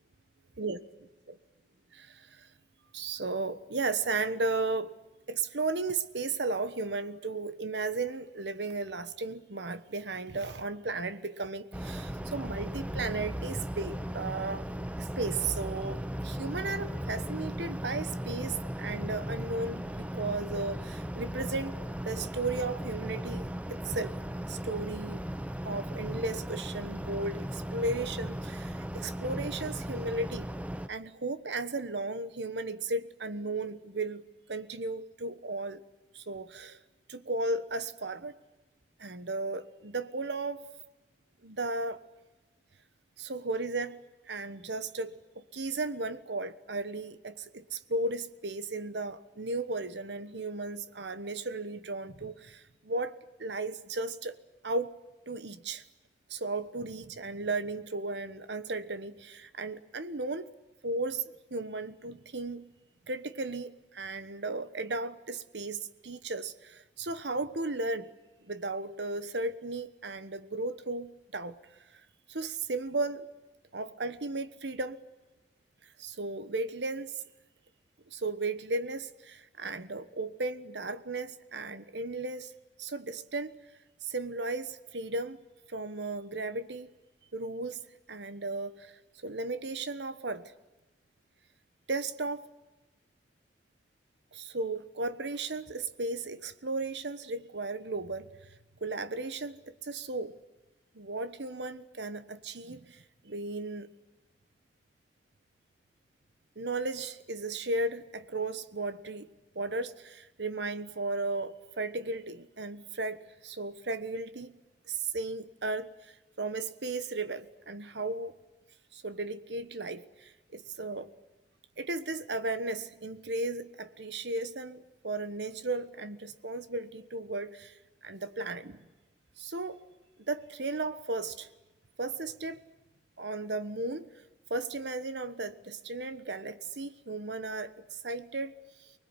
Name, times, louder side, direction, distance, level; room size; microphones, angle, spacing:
voice 1, 1.9-2.5 2.9-4.9 5.3-14.7 15.0-21.7 22.0-24.2 24.5-25.2 25.6-30.5 30.9-35.8 36.1-36.8 37.1-38.4 39.0-40.6 41.4-42.0 43.2-44.0 44.3-54.4 54.6-55.0 55.3-55.8 56.3-60.5 60.8-62.7 63.1-68.1 68.4-71.6 71.9-72.0 72.3-73.3 73.7-75.0 76.0-77.2 78.1-82.5 82.8-83.6 84.0-85.4 85.7-86.9 87.3-87.8 88.1-90.5 91.9-92.5 94.3-98.5 98.8-100.4 100.9-103.9 106.6-109.3 109.5-114.5 114.9-118.3 118.9-121.1 121.8-128.9 129.4-129.8 130.3-131.5 132.0-132.6 133.2-134.1 134.5-138.9, right 3 dB, 75° right, 1.3 m, -35 dB
Computer Fan Loop, 11.7-30.9, equal, 10° right, 0.8 m, -37 dB
25.0 x 20.0 x 9.8 m
head